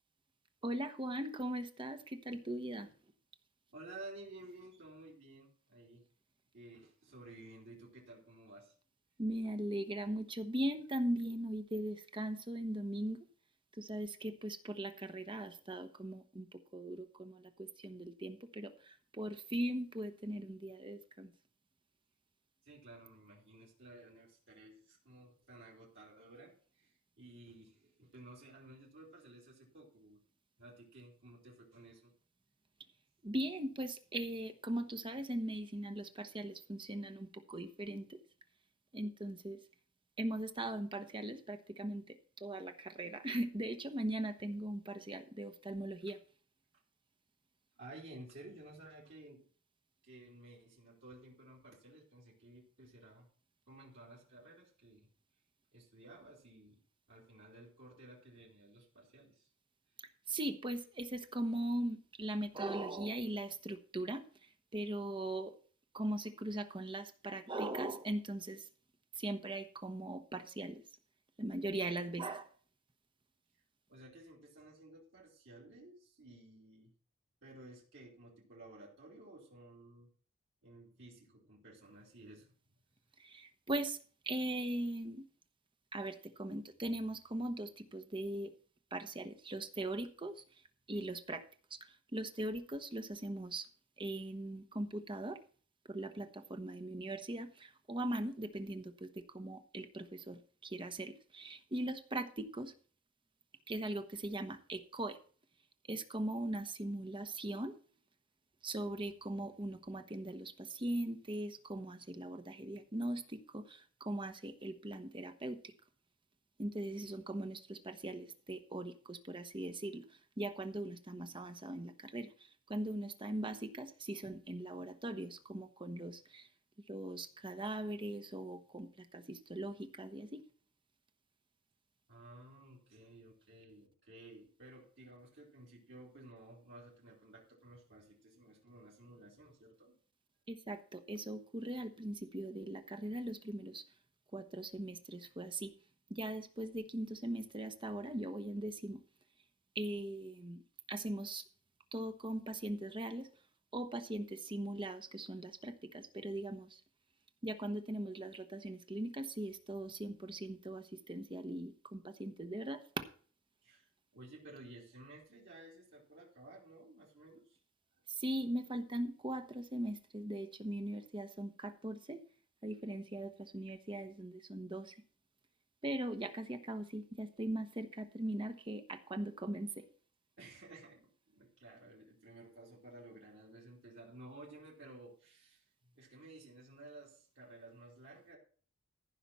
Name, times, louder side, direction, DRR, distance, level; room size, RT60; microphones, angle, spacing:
voice 1, 0.6-2.9 9.2-13.2 13.8-16.5 16.7-21.3 33.2-38.2 38.9-39.6 40.2-46.2 60.3-64.2 64.7-65.5 65.9-68.7 69.2-70.8 71.4-72.5 83.2-84.0 84.2-85.3 85.9-88.5 88.9-90.4 90.9-91.4 91.7-93.7 94.0-95.4 95.9-102.7 103.7-105.2 105.9-107.7 108.6-115.7 116.6-120.0 120.4-126.5 126.9-130.4 140.5-143.9 144.3-145.7 146.1-149.0 149.7-150.6 150.9-151.4 151.9-153.3 153.7-156.8 157.4-163.1 168.1-172.2 172.6-175.0 175.8-179.8, right 1 dB, 25° right, 9 dB, 1.0 m, -40 dB
voice 2, 3.7-6.1 6.5-8.7 22.6-30.2 30.6-32.1 47.8-49.5 50.0-53.3 53.7-55.1 55.7-56.8 57.1-59.5 73.5-73.6 73.9-76.9 77.4-80.1 80.6-82.5 86.2-86.3 132.1-139.9 163.6-167.6 180.4-188.4, right 2 dB, 55° right, -5 dB, 3.2 m, -55 dB
14.5 x 5.9 x 5.5 m, 0.43 s
head